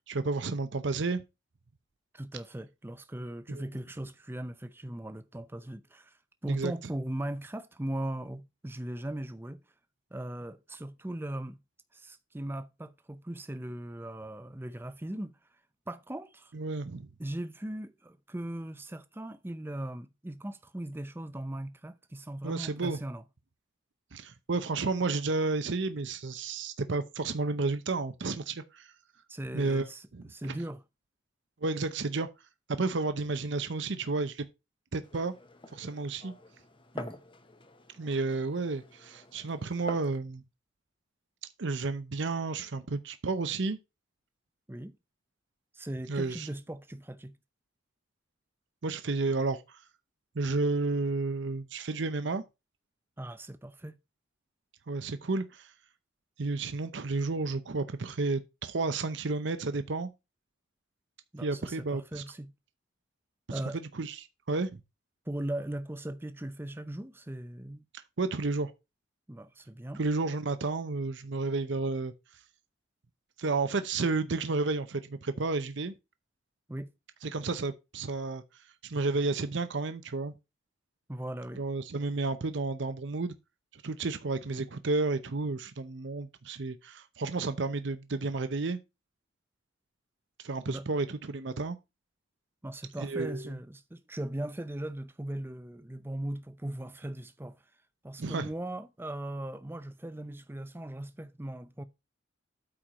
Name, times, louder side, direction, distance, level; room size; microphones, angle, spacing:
voice 1, 0.1-1.2 3.5-3.7 6.5-6.7 16.5-17.1 22.4-23.0 24.1-28.9 29.5-29.9 30.1-30.5 31.6-32.3 32.7-34.5 34.9-35.3 35.7-36.3 38.0-40.4 41.6-43.8 46.1-46.5 48.8-49.8 50.3-52.4 54.9-55.7 56.4-60.1 61.4-62.2 63.7-64.8 68.2-68.7 69.9-72.1 73.4-75.9 77.2-78.4 78.8-80.3 81.6-83.3 83.7-88.8 90.4-91.8 93.0-93.5 98.2-98.5, right 3 dB, 65° right, 0.7 m, -31 dB
voice 2, 2.1-9.6 10.1-11.6 11.9-15.4 15.9-16.5 17.2-23.2 29.3-30.0 30.3-30.8 36.9-37.2 44.7-45.0 45.7-47.3 53.2-54.0 61.3-62.5 63.5-63.8 65.3-67.8 69.3-70.0 76.7-76.9 81.1-81.6 90.7-90.9 92.6-97.6 98.0-101.8, right 1 dB, 10° right, 0.5 m, -38 dB
Glass, 35.0-40.2, left 2 dB, 25° left, 0.9 m, -47 dB
8.7 x 4.5 x 5.1 m
head